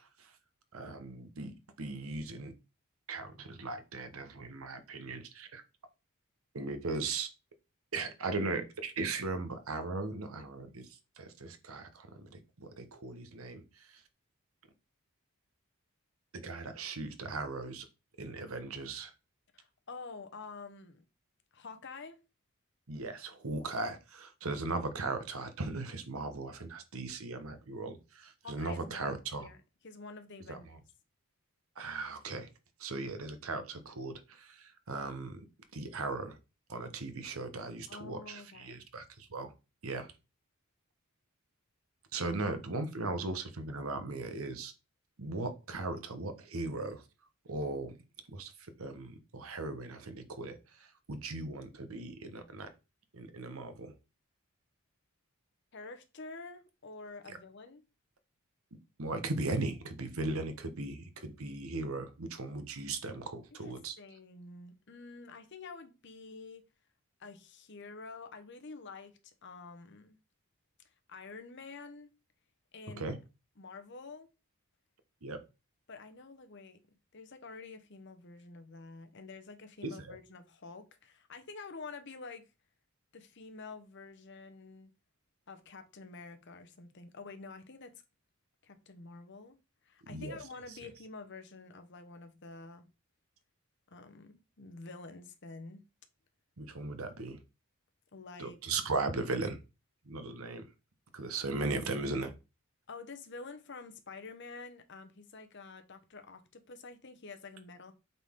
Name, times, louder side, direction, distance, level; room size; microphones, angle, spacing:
voice 1, 0.7-2.5 3.1-5.6 6.5-7.3 7.9-10.9 11.2-13.6 16.4-17.9 18.2-19.1 22.9-29.5 30.5-30.6 31.8-32.5 32.8-35.4 35.7-36.4 36.7-39.5 39.8-40.1 42.1-44.7 45.2-47.0 47.5-47.9 48.3-48.5 48.8-50.6 51.1-52.7 53.1-53.9 57.3-57.4 59.0-63.9 73.0-73.1 75.2-75.4 79.8-80.1 90.1-90.4 96.6-97.4 98.4-99.6 100.1-100.6 101.1-102.3, right 3 dB, 80° right, 1.1 m, -38 dB
voice 2, 19.5-21.0 21.5-22.2 28.4-29.6 29.8-30.8 37.9-38.8 42.2-42.4 55.7-57.8 63.6-66.6 67.2-70.2 71.1-72.1 72.7-73.2 73.6-74.3 75.9-76.8 77.1-82.5 83.1-84.9 85.5-87.9 88.6-89.6 89.8-92.8 93.9-95.8 98.1-98.6 102.9-107.9, left 4 dB, 55° left, 1.0 m, -48 dB
8.0 x 4.2 x 3.7 m
head